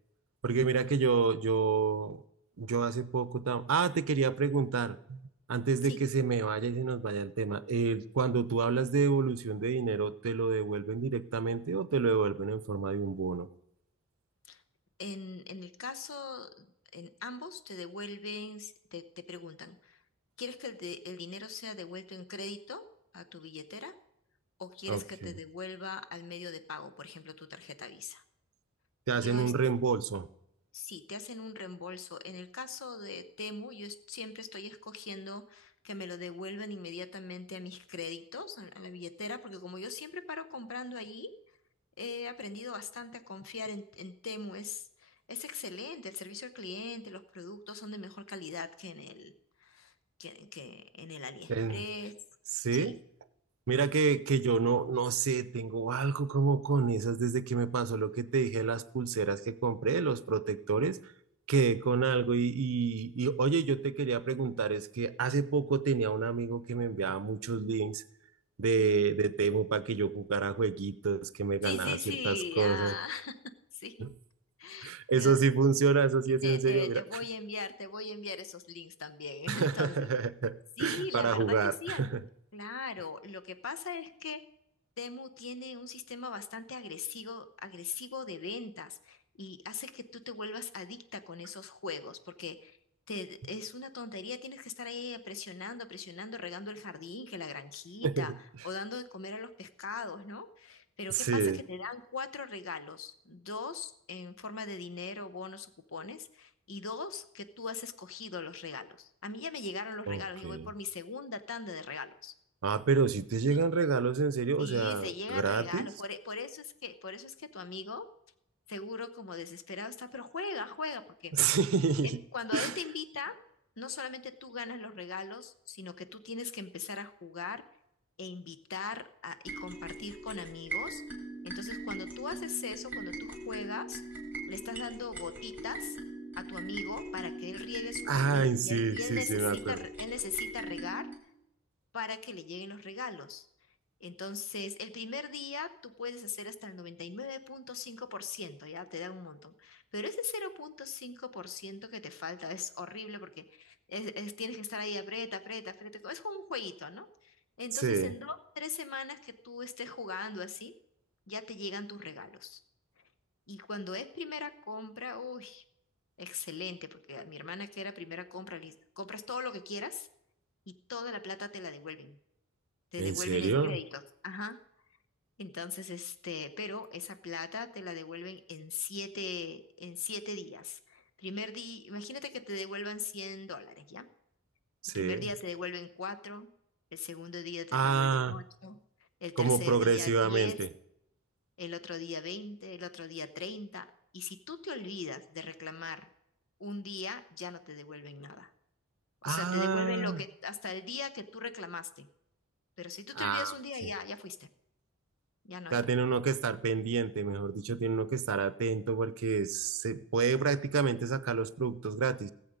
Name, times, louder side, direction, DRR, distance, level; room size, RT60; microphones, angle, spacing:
voice 1, 0.4-2.2 2.6-5.2 5.5-13.5 24.9-25.3 29.1-30.3 51.5-51.8 52.5-53.0 53.7-61.0 61.5-68.0 68.6-72.9 74.0-74.1 74.8-77.0 79.5-82.2 98.0-98.4 101.1-101.6 110.1-110.7 112.6-115.9 121.4-122.2 122.5-122.7 138.1-139.8 157.8-158.1 173.0-173.8 184.8-185.3 187.7-188.4 189.4-190.7 199.2-200.2 203.2-203.5 205.7-212.3, right 5 dB, 85° right, 16 dB, 0.6 m, -29 dB
voice 2, 15.0-16.7 16.9-20.0 20.4-22.8 23.1-23.9 24.6-28.2 29.1-29.8 30.7-41.3 42.0-49.3 49.6-49.9 50.2-52.1 52.7-52.9 68.8-69.1 71.6-73.4 73.7-74.1 74.6-75.4 76.4-80.1 80.8-82.2 82.5-84.4 85.0-92.8 93.1-98.3 98.6-112.3 113.4-113.7 114.6-118.1 118.7-121.3 122.3-123.3 123.8-127.6 128.2-131.0 131.4-134.0 134.5-136.0 136.4-141.1 141.9-143.5 144.0-160.7 161.3-162.6 163.5-165.6 166.2-170.1 170.9-172.2 172.9-174.6 175.4-184.1 184.9-186.5 186.9-188.8 189.2-190.6 191.6-193.9 194.1-196.1 196.6-198.5 199.2-202.1 202.8-204.5 205.4-205.8, left 4 dB, 70° left, 12 dB, 0.9 m, -40 dB
sound 1, 129.4-141.2, right 2 dB, 10° right, 2.5 m, -41 dB
18.5 x 7.5 x 5.1 m, 0.79 s
head